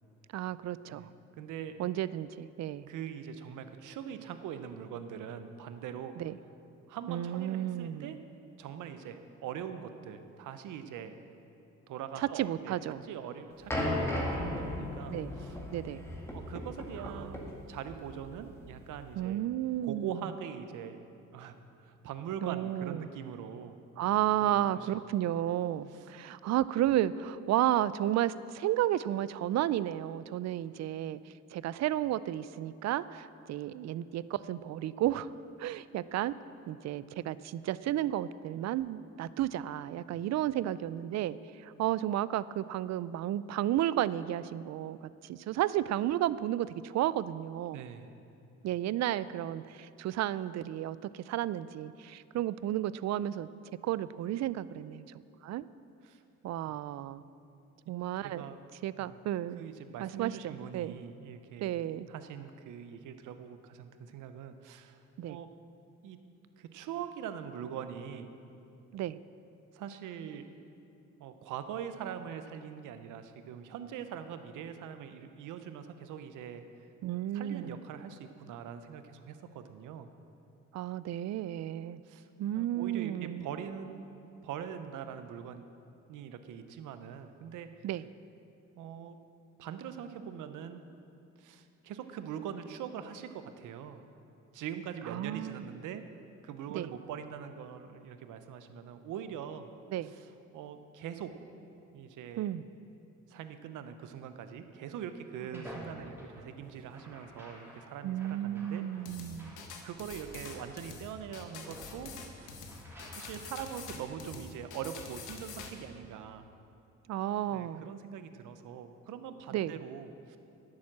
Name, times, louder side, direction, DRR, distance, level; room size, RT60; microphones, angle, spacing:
voice 1, 0.3-1.1 1.8-2.9 6.2-6.4 7.1-8.1 12.2-13.0 15.1-15.3 15.7-16.0 17.2-17.5 19.1-20.2 22.4-23.1 24.0-31.2 31.5-35.3 35.6-36.4 36.7-45.0 45.2-47.8 48.6-53.5 53.8-55.0 55.4-55.7 56.4-57.2 57.9-58.4 58.8-59.6 60.0-61.0 61.6-62.1 65.2-65.4 68.9-69.2 77.0-77.8 80.7-82.0 82.4-83.5 87.8-88.0 95.1-95.7 96.7-96.9 99.9-100.1 102.4-102.6 105.5-105.6 108.0-109.5 117.1-117.9 119.5-119.8, right 13 dB, 60° right, 17 dB, 0.4 m, -32 dB
voice 2, 1.4-1.8 2.9-6.1 6.9-8.2 8.6-11.2 11.9-12.8 13.0-15.6 16.3-17.4 17.7-19.4 19.8-21.0 21.3-23.7 24.4-24.9 25.9-26.1 40.1-40.3 47.7-48.1 56.0-56.2 58.2-58.6 59.0-59.2 59.6-61.7 62.1-65.5 66.0-66.2 66.6-68.3 69.7-70.4 71.2-76.9 77.3-80.1 82.0-82.3 82.5-84.1 84.4-85.6 86.1-87.7 88.8-89.2 89.6-90.8 91.4-94.0 94.5-96.0 96.4-99.7 100.0-101.3 101.9-102.5 103.3-109.1 109.8-112.6 113.1-116.5 117.5-120.4, right 8 dB, 85° right, 9 dB, 0.8 m, -42 dB
sound 1, 13.7-19.1, left 1 dB, 10° left, 2.1 m, -36 dB
sound 2, 105.4-110.8 111.3-111.4 111.6-113.3, equal, 5° right, 3.3 m, -51 dB
sound 3, 109.1-115.7, left 5 dB, 90° left, 1.4 m, -45 dB
10.5 x 7.4 x 7.4 m, 2.6 s
cardioid pair, 90°, 30 cm